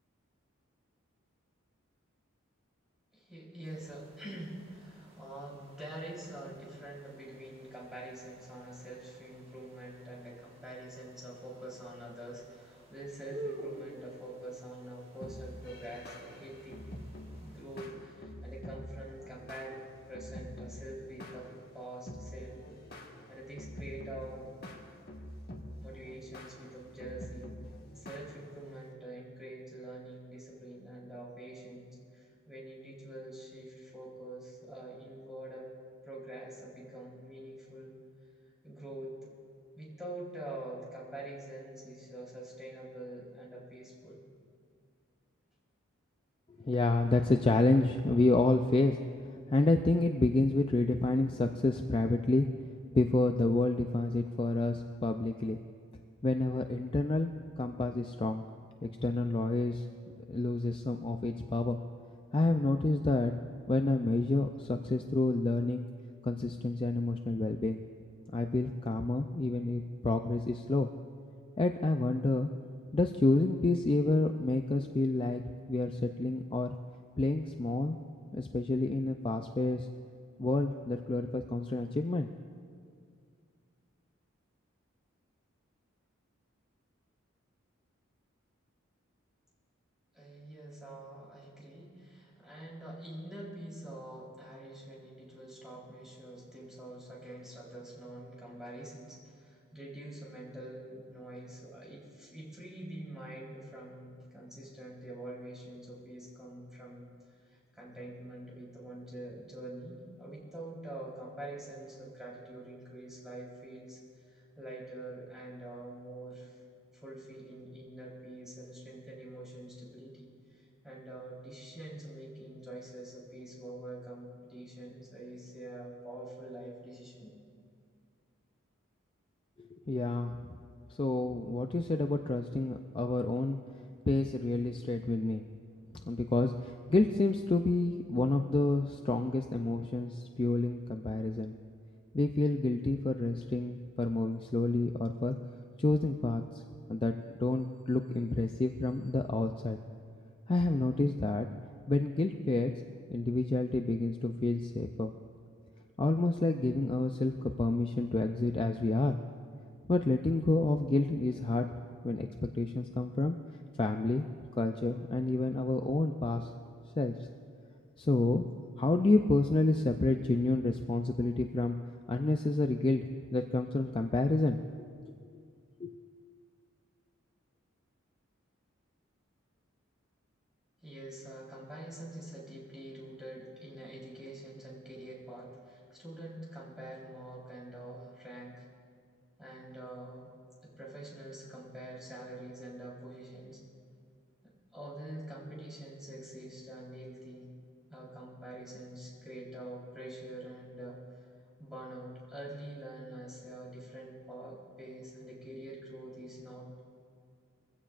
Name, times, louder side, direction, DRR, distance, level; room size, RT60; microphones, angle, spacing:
voice 1, 3.1-16.8 17.3-22.6 23.0-24.5 25.8-27.5 27.9-35.7 36.0-37.9 38.6-39.3 39.7-44.3 90.1-116.6 116.9-127.4 180.8-188.7 189.4-190.3 190.6-193.6 194.4-197.5 197.9-201.3 201.6-206.7, right 1 dB, ahead, -6 dB, 3.9 m, -46 dB
sound 1, 3.6-17.8, right 1 dB, 30° right, 1.6 m, -51 dB
sound 2, 15.2-28.9, left 1 dB, 50° left, 1.6 m, -47 dB
voice 2, 46.6-49.0 49.2-52.5 52.9-55.6 56.2-57.3 57.6-58.4 58.8-59.9 60.3-61.8 62.3-63.3 63.7-65.9 66.2-67.8 68.3-70.9 71.6-72.5 72.9-75.4 75.7-76.8 77.2-78.0 78.3-79.9 80.4-82.3 129.6-130.4 130.9-133.6 134.1-135.4 136.0-141.6 142.1-145.4 145.8-146.4 146.9-147.1 147.4-149.8 150.5-151.5 151.9-152.7 153.1-155.1 156.0-159.2 159.9-161.7 162.0-163.4 163.8-164.2 164.5-166.5 167.0-167.1 168.0-168.4 168.8-171.8 172.1-173.1 173.3-174.6 175.8-176.0, left 2 dB, 25° left, 6 dB, 0.4 m, -29 dB
23.0 x 16.0 x 2.5 m, 2.2 s
head